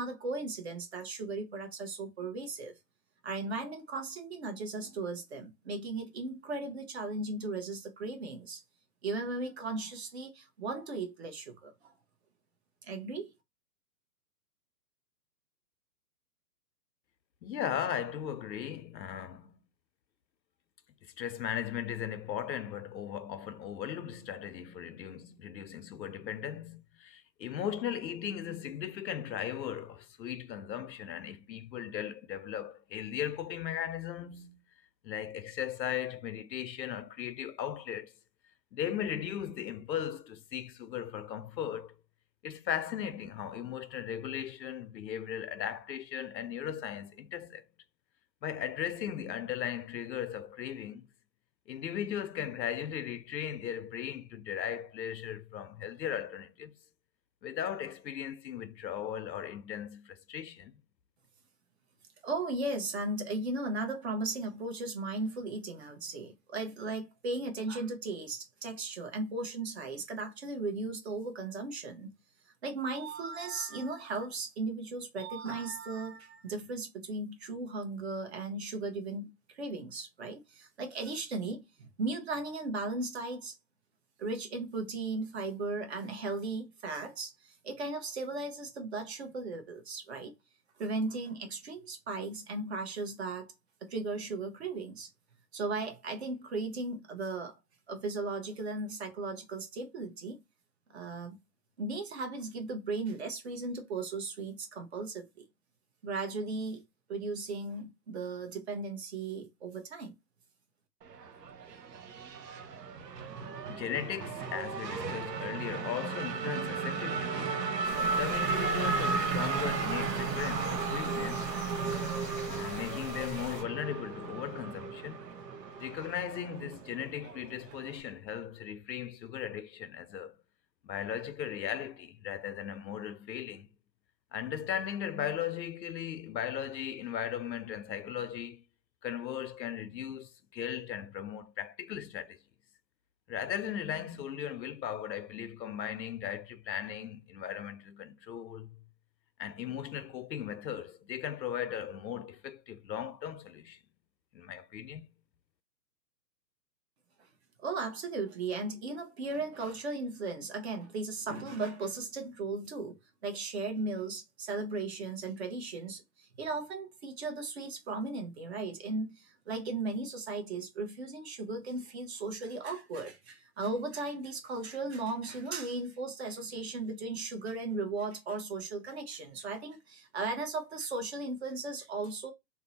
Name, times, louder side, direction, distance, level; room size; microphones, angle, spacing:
voice 1, 0.0-2.7 3.2-8.6 9.0-11.9 12.9-13.3 62.2-72.1 72.6-83.5 84.2-90.3 90.8-93.5 93.8-95.1 95.5-97.6 97.9-100.4 100.9-101.4 101.8-105.4 106.0-106.8 107.1-110.1 157.6-163.0 163.2-182.3, right 3 dB, 40° right, 0.7 m, -36 dB
voice 2, 17.4-19.6 21.0-34.6 35.0-38.1 38.7-41.9 42.4-47.6 48.4-51.1 51.7-56.8 57.4-60.7 113.7-117.6 118.2-121.5 122.5-125.3 125.8-130.3 130.8-133.7 134.3-138.6 139.0-142.4 143.3-148.9 149.4-153.8 154.3-155.0, left 10 dB, 85° left, 0.6 m, -37 dB
Race car auto racing / Accelerating revving vroom, 111.0-128.0, right 5 dB, 75° right, 0.8 m, -35 dB
sound 1, 117.8-123.6, left 1 dB, 10° left, 0.5 m, -43 dB
2.7 x 2.0 x 3.9 m
hypercardioid pair, 150°, 50 cm